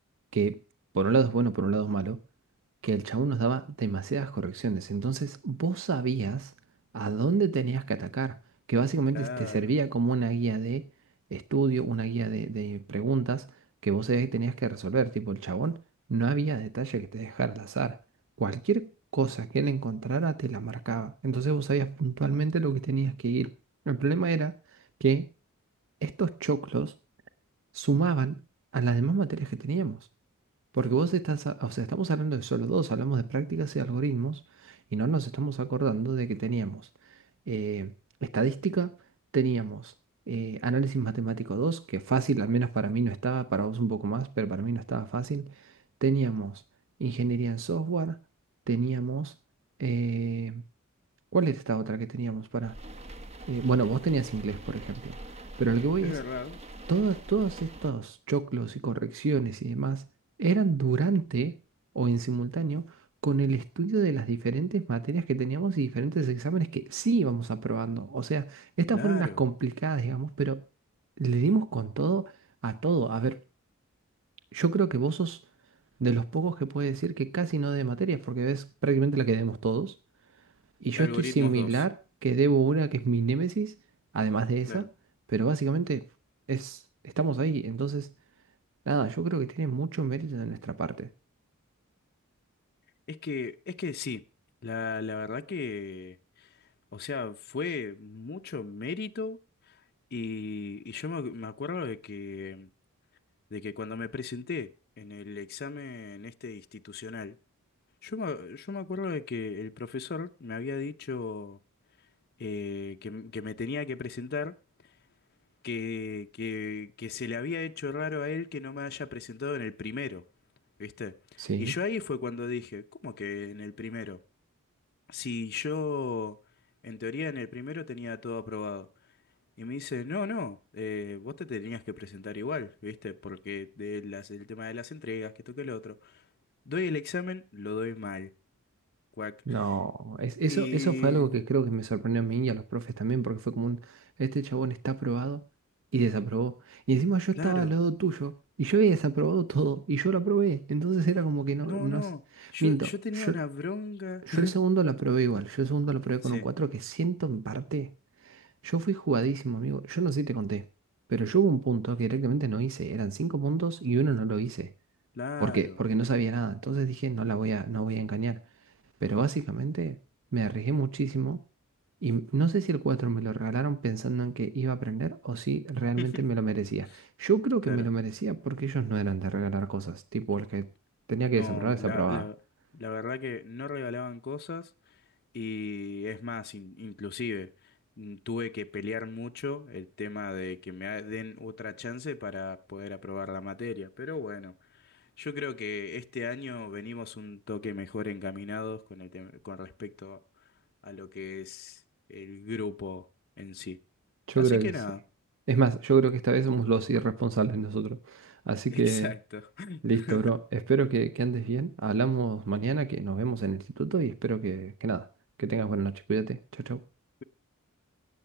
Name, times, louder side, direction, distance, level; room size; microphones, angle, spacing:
voice 1, 0.9-2.2 2.8-6.5 6.9-8.4 8.7-10.9 11.3-13.5 13.8-15.8 16.1-18.0 18.4-23.5 23.9-25.3 26.0-26.9 27.7-28.4 28.7-30.0 30.7-37.2 37.5-37.9 38.2-39.0 39.3-39.9 40.3-46.6 47.0-48.2 48.7-49.3 49.8-50.6 51.3-52.7 53.5-55.2 55.6-56.2 56.9-60.0 60.4-61.6 61.9-70.6 71.2-72.3 72.6-73.4 74.5-75.4 76.0-79.9 80.8-81.9 82.2-83.8 84.1-84.9 85.3-86.0 86.5-88.1 88.9-91.1 121.4-121.7 139.5-145.4 145.9-152.1 152.4-152.9 153.1-153.4 154.2-157.9 158.2-160.7 161.1-164.7 165.4-168.4 169.0-170.0 170.3-171.4 172.0-180.7 181.1-182.3 204.3-204.7 205.5-209.1 209.8-215.1 215.4-216.8, right 5 dB, 65° right, 0.6 m, -28 dB
voice 2, 9.1-9.7 56.0-56.6 68.9-69.4 81.0-81.7 84.7-84.9 93.1-94.2 94.6-96.5 96.9-99.4 99.7-99.8 100.1-102.7 103.5-107.4 108.0-111.6 112.4-114.6 115.6-120.2 120.8-124.2 125.1-126.4 126.8-128.9 129.6-136.2 136.7-138.3 139.2-139.7 140.5-141.4 147.4-147.7 151.6-152.2 152.5-154.5 156.2-156.4 165.1-165.8 176.0-176.2 177.7-177.9 181.3-182.3 182.7-184.7 185.3-187.5 188.0-200.2 200.8-201.8 202.1-203.1 203.4-203.8 204.4-205.0 208.7-210.2, left 4 dB, 45° left, 0.6 m, -36 dB
sound 1, 52.6-57.9, right 1 dB, 30° right, 1.0 m, -44 dB
18.0 x 7.8 x 5.7 m
head